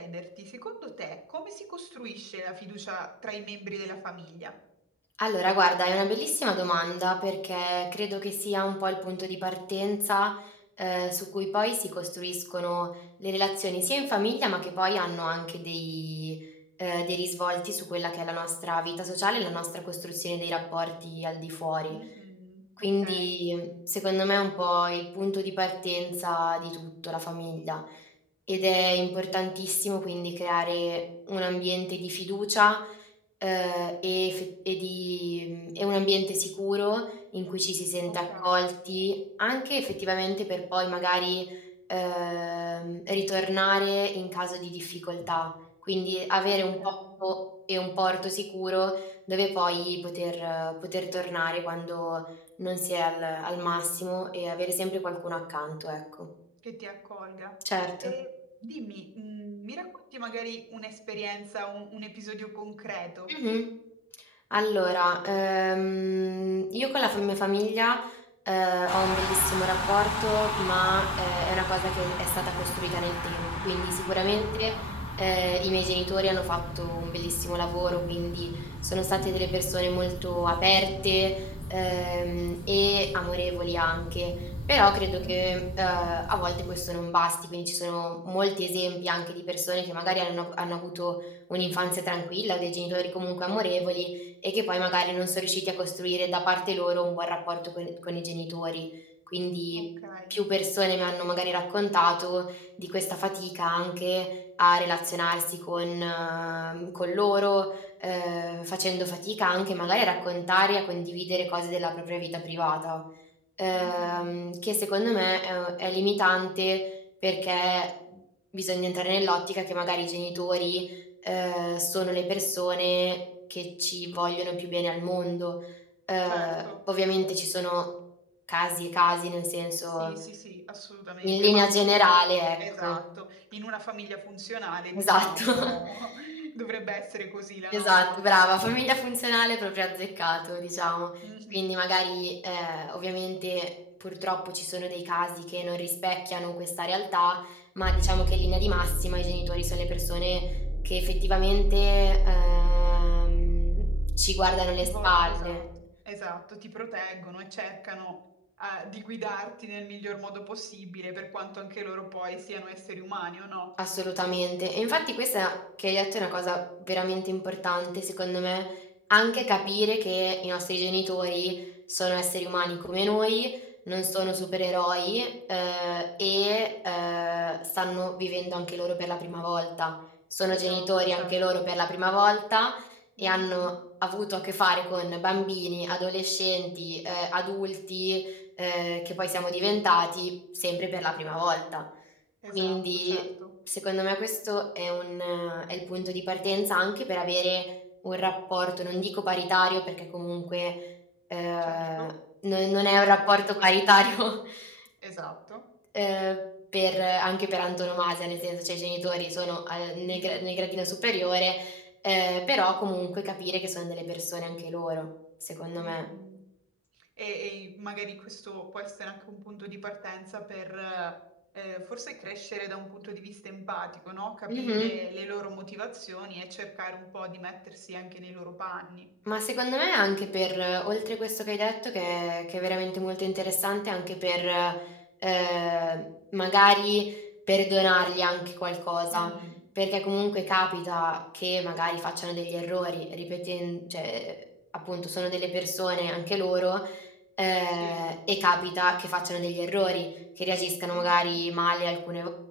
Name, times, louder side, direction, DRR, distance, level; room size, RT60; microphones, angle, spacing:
voice 1, 0.0-4.5 21.9-23.4 28.5-29.1 38.1-38.7 46.5-47.3 56.6-57.5 58.0-58.3 58.6-63.3 74.6-75.0 85.2-85.7 99.7-100.4 113.7-114.3 126.2-126.8 130.0-132.1 132.6-138.2 141.2-141.9 148.0-148.5 154.8-155.6 156.1-158.1 158.6-163.7 169.3-169.8 174.0-174.5 180.5-181.6 183.2-183.7 192.4-193.5 201.6-202.1 202.9-203.7 205.0-205.6 210.0-210.6 215.8-216.4 217.2-221.1 221.5-229.1 239.1-239.6 247.8-248.0 250.9-251.4, right 3 dB, 80° right, 4 dB, 1.0 m, -39 dB
voice 2, 5.2-16.4 16.8-22.0 22.8-28.1 28.5-31.0 31.3-33.1 33.4-45.5 45.9-46.9 47.2-47.3 47.7-52.2 52.6-56.3 57.6-58.1 63.3-63.6 64.5-74.9 75.2-98.9 99.3-99.8 100.3-113.0 113.6-117.0 117.2-117.9 118.5-123.2 123.5-125.6 126.1-127.8 128.5-130.1 131.2-132.6 132.8-132.9 134.9-136.1 137.7-143.7 144.0-153.9 154.2-155.6 163.8-165.5 165.8-168.8 169.1-179.9 180.3-182.9 183.2-183.7 184.0-191.8 192.5-193.2 193.7-197.7 198.0-200.9 201.3-202.1 202.4-204.9 205.9-206.4 206.7-215.1 215.4-216.1 224.5-224.9 229.3-236.0 236.3-239.3 239.8-244.4 244.9-247.1 247.4-252.3, left 1 dB, 10° left, 1 dB, 0.7 m, -28 dB
sound 1, 68.9-86.8, left 1 dB, 25° left, 1.2 m, -34 dB
sound 2, 147.8-155.4, right 1 dB, 70° left, 2.6 m, -24 dB
9.1 x 6.6 x 3.3 m, 0.81 s
head